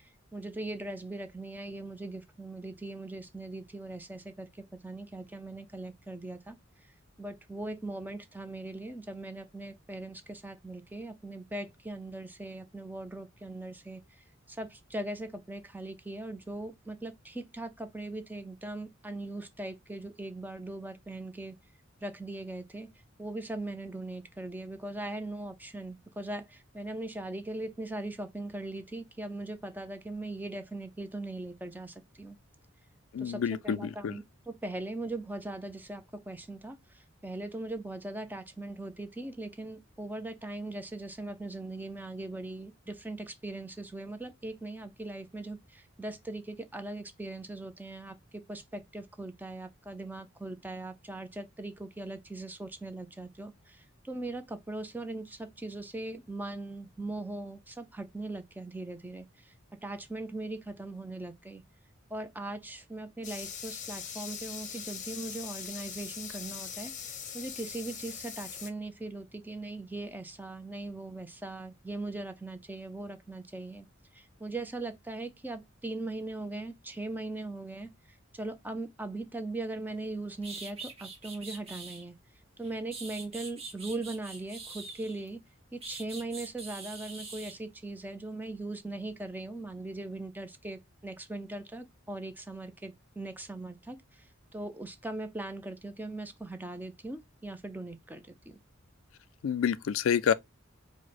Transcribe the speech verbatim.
मुझे तो ये ड्रेस भी रखनी है, ये मुझे गिफ्ट में मिली थी, ये मुझे इसने दी थी और ऐसे-ऐसे करके पता नहीं क्या-क्या मैंने कलेक्ट कर दिया था। बट वो एक मोमेंट था मेरे लिए जब मैंने अपने पेरेंट्स के साथ मिलके अपने बेड के अंदर से, अपने वार्डरोब के अंदर से सब जगह से कपड़े खाली किए और जो मतलब ठीक-ठाक कपड़े भी थे एकदम अनयूज़्ड टाइप के जो एक बार दो बार पहन के रख दिए गए थे, वो भी सब मैंने डोनेट कर दिए because I had no option because I मैंने अपनी शादी के लिए इतनी सारी शॉपिंग कर ली थी कि अब मुझे पता था कि मैं ये डेफ़िनेटली तो नहीं लेकर जा सकती हूँ। तो सबसे बिल्कुल, पहला काम बिल्कुल। तो पहले मुझे बहुत ज़्यादा जैसे आपका क्वेश्चन था, पहले तो मुझे बहुत ज़्यादा अटैचमेंट होती थी लेकिन ओवर द टाइम जैसे-जैसे मैं अपनी ज़िंदगी में आगे बढ़ी, डिफरेंट एक्सपीरियंसेस हुए मतलब एक नहीं आपकी लाइफ में जब दस तरीके के अलग एक्सपीरियंसेस होते हैं, आपके पर्सपेक्टिव खुलता है, आपका दिमाग खुलता है, आप चार चार तरीकों की अलग चीज़ें सोचने लग जाते हो। तो मेरा कपड़ों से और इन सब चीज़ों से मन, मोह सब हटने लग गया धीरे-धीरे। अटैचमेंट मेरी ख़त्म होने लग गई। और आज मैं अपनी लाइफ के उस प्लेटफॉर्म पे हूँ कि जब भी मुझे ऑर्गेनाइजेशन करना होता है, मुझे किसी भी चीज़ से अटैचमेंट नहीं फ़ील होती कि नहीं ये ऐसा, नहीं वो वैसा, ये मुझे रखना चाहिए, वो रखना चाहिए। मुझे ऐसा लगता है कि अब तीन महीने हो गए हैं, छह महीने हो गए हैं, चलो अब अभी तक भी अगर मैंने यूज़ नहीं किया तो अब तो मुझे हटाना ही है। तो मैंने एक मेंटल रूल बना लिया है खुद के लिए कि छह महीने से ज़्यादा अगर मैं कोई ऐसी चीज़ है जो मैं यूज़ नहीं कर रही हूँ, मान लीजिए विंटर्स के नेक्स्ट विंटर तक और एक समर के नेक्स्ट समर तक, तो उसका मैं प्लान करती हूँ कि मैं इसको हटा देती हूँ या फिर डोनेट कर देती हूँ। बिल्कुल, सही कहा।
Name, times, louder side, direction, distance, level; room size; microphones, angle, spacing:
voice 1, 0.0-6.6 7.2-14.0 14.5-21.6 22.0-22.9 23.2-32.4 33.2-59.5 59.8-61.6 62.1-73.9 74.1-77.9 78.3-82.2 82.6-85.4 85.7-94.2 94.5-98.6, right 2 dB, 10° right, 0.5 m, -40 dB
voice 2, 33.1-34.1 99.4-100.3, left 8 dB, 75° left, 0.4 m, -28 dB
sound 1, 63.2-68.7, left 7 dB, 40° left, 0.7 m, -41 dB
sound 2, 80.0-80.1 80.4-82.0 82.6-85.3 85.8-87.6, right 3 dB, 30° right, 1.3 m, -44 dB
4.7 x 2.1 x 4.1 m
head